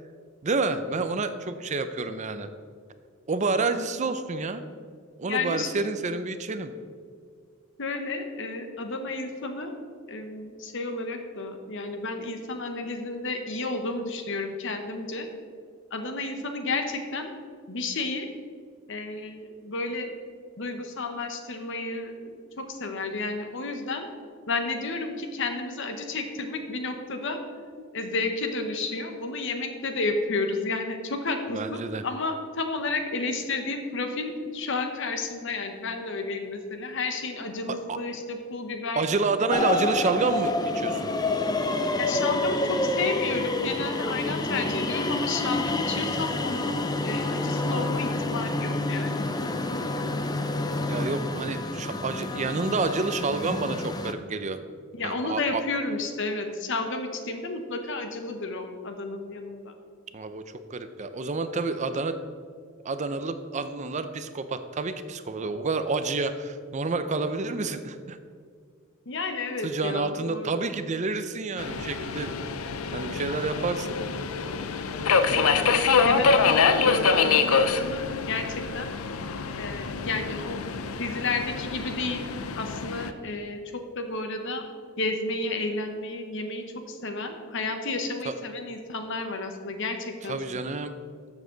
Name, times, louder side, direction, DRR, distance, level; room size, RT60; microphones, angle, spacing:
voice 1, 0.4-2.5 3.3-4.6 5.2-6.7 31.5-32.0 37.9-38.0 39.0-41.1 50.9-54.6 55.0-55.6 60.1-62.2 62.8-68.2 69.6-72.3 72.9-74.0 88.3-88.4 90.3-90.9, right 3 dB, 35° right, 10 dB, 0.5 m, -29 dB
voice 2, 5.2-5.7 7.8-9.7 10.1-15.3 15.9-17.3 17.7-18.3 18.9-20.1 20.6-24.1 24.5-27.4 27.9-39.2 42.0-49.2 54.9-59.7 69.1-70.7 75.3-78.9 79.6-80.6 81.0-82.3 82.6-84.6 85.0-90.6, left 3 dB, 60° left, 6 dB, 1.1 m, -32 dB
Train arrive, 39.5-54.1, left 2 dB, 20° left, 0.6 m, -28 dB
Subway metro underground, 71.6-83.1, left 5 dB, 85° left, 0.6 m, -25 dB
13.0 x 7.3 x 3.9 m, 2.1 s
head